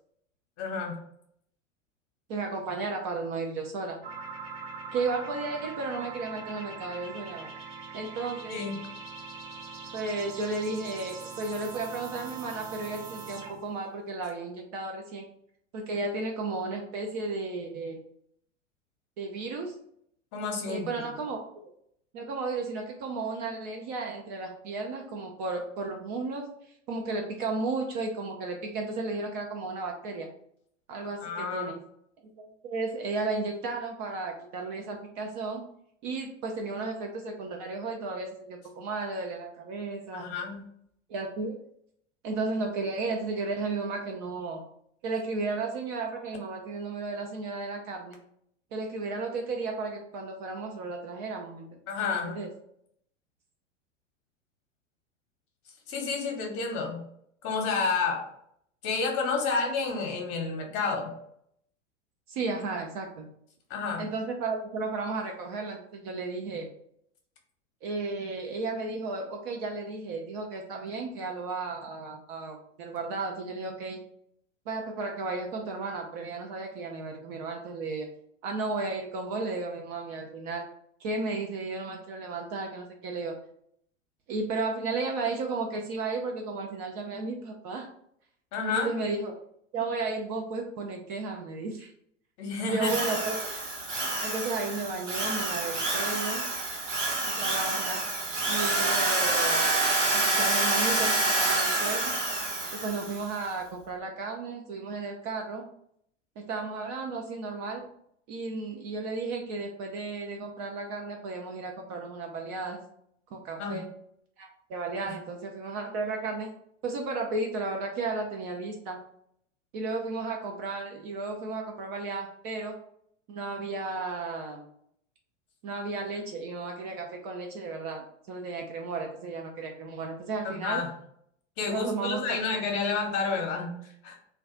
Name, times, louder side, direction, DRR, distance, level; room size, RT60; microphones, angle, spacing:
voice 1, 0.6-1.0 8.5-8.8 20.3-20.9 31.2-31.8 40.1-40.6 51.9-52.4 55.9-57.0 57.4-58.3 58.8-61.1 63.7-64.0 88.5-88.9 92.4-92.9 113.6-113.8 130.4-130.9 131.6-134.2, left 4 dB, 40° left, 2 dB, 0.8 m, -30 dB
voice 2, 2.3-4.0 4.9-7.5 7.9-8.6 9.9-15.3 15.7-18.0 19.2-19.7 20.7-21.7 22.1-26.5 26.9-30.3 30.9-31.8 32.4-35.6 36.0-40.2 41.1-41.6 42.2-44.6 45.0-48.2 48.7-51.8 52.0-52.5 62.3-63.3 64.0-66.7 67.8-74.0 74.7-78.1 78.4-80.7 81.0-83.3 84.3-87.9 88.7-89.3 89.7-91.9 92.7-93.5 94.2-96.4 97.3-98.0 98.5-99.8 100.1-102.0 102.8-105.7 106.4-107.8 108.3-112.8 113.3-113.9 114.4-116.5 116.8-119.0 119.7-122.8 123.3-124.7 125.6-130.8 131.7-132.2, right 3 dB, 35° right, 2 dB, 0.4 m, -34 dB
sound 1, 4.0-13.7, right 4 dB, 50° right, 0.8 m, -42 dB
Drill, 92.8-103.2, right 2 dB, 75° right, 1.0 m, -28 dB
2.3 x 2.2 x 3.7 m, 0.70 s
figure-of-eight pair, 90°, 37 cm